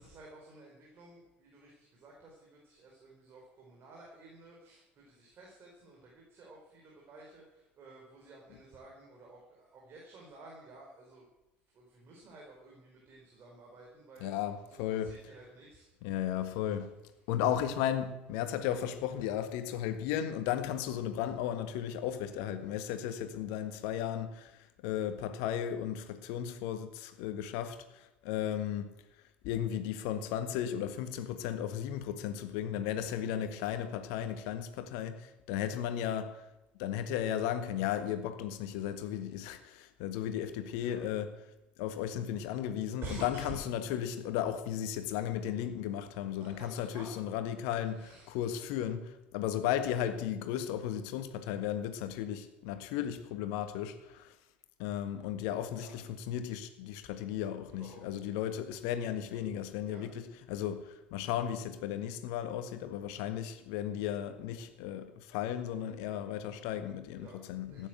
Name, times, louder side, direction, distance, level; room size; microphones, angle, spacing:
voice 1, 0.0-11.2 11.7-14.3 14.7-16.1 40.8-41.0 42.5-42.7 43.0-43.6 46.4-47.5 47.9-48.3 55.7-55.9 57.7-58.3 59.9-60.0 67.2-67.4 67.7-67.9, right 2 dB, 40° right, 4.8 m, -51 dB
voice 2, 14.2-15.1 16.0-16.9 17.3-28.9 29.4-36.4 36.8-41.3 41.8-54.3 54.8-67.9, left 10 dB, 60° left, 1.5 m, -35 dB
15.0 x 10.0 x 8.0 m
figure-of-eight pair, 70°, 6 cm